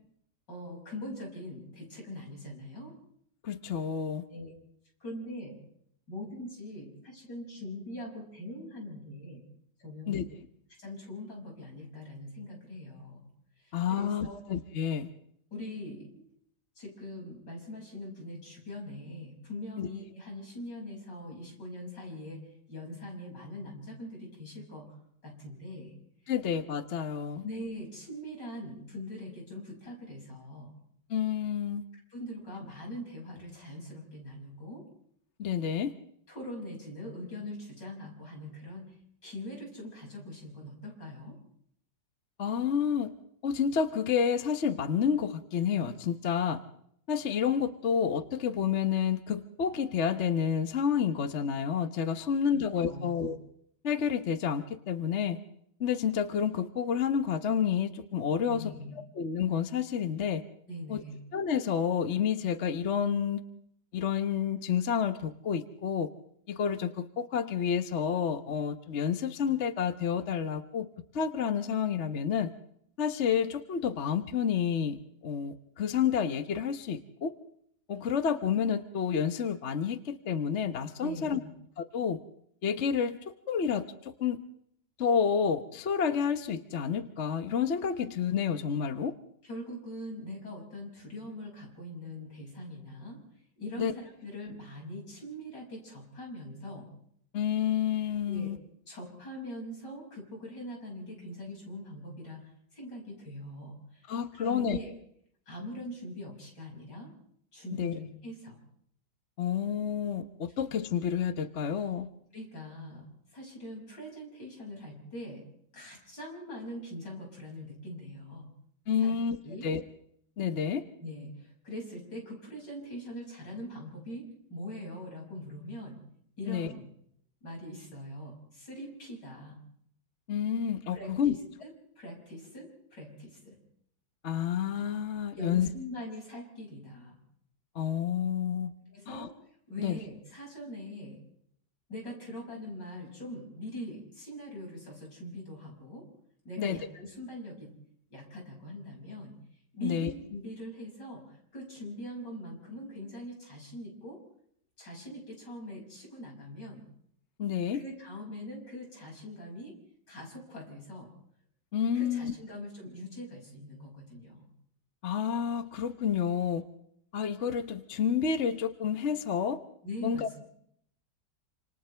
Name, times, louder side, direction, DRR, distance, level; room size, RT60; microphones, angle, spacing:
voice 1, 0.5-3.0 4.3-4.5 5.0-5.6 6.1-9.4 9.8-10.3 10.8-13.3 13.6-14.4 15.5-16.2 16.8-25.0 25.2-25.9 26.2-26.3 27.4-30.7 32.1-34.9 36.3-39.0 39.2-41.4 52.2-53.3 58.5-59.0 60.7-61.2 81.0-81.5 89.4-93.2 93.6-96.9 98.2-98.6 98.9-104.9 105.5-107.1 107.5-108.6 112.3-115.4 115.7-118.5 119.0-119.2 119.4-119.7 121.0-126.0 126.4-126.9 127.4-129.6 130.9-133.6 135.4-137.2 138.9-139.3 139.7-141.2 141.9-146.1 146.5-147.7 148.1-149.4 149.7-154.2 154.8-156.9 157.7-159.8 160.1-161.1 161.9-164.5 169.8-170.4, left 1 dB, 75° left, -1 dB, 7.1 m, -42 dB
voice 2, 3.4-4.2 10.1-10.3 13.7-15.1 19.8-19.9 26.3-27.4 31.1-31.8 35.4-35.9 42.4-43.1 43.4-46.6 47.1-53.4 53.8-55.4 55.8-58.7 59.2-60.4 60.9-61.0 61.3-63.4 63.9-66.1 66.5-70.9 71.1-72.5 73.0-77.3 77.9-81.4 81.8-82.2 82.6-83.2 83.5-84.4 85.0-89.1 93.8-93.9 97.3-98.6 104.1-104.8 107.7-108.0 109.4-112.1 118.9-119.4 119.6-119.8 120.4-120.8 126.5-126.7 130.3-131.3 134.2-135.7 137.7-138.7 139.1-139.3 139.8-140.0 146.6-146.8 149.8-150.1 157.4-157.8 161.7-162.3 165.0-166.6 167.1-169.6 170.0-170.3, left 7 dB, 45° left, 10 dB, 1.1 m, -29 dB
28.5 x 27.0 x 3.4 m, 0.68 s
omnidirectional pair, 1.9 m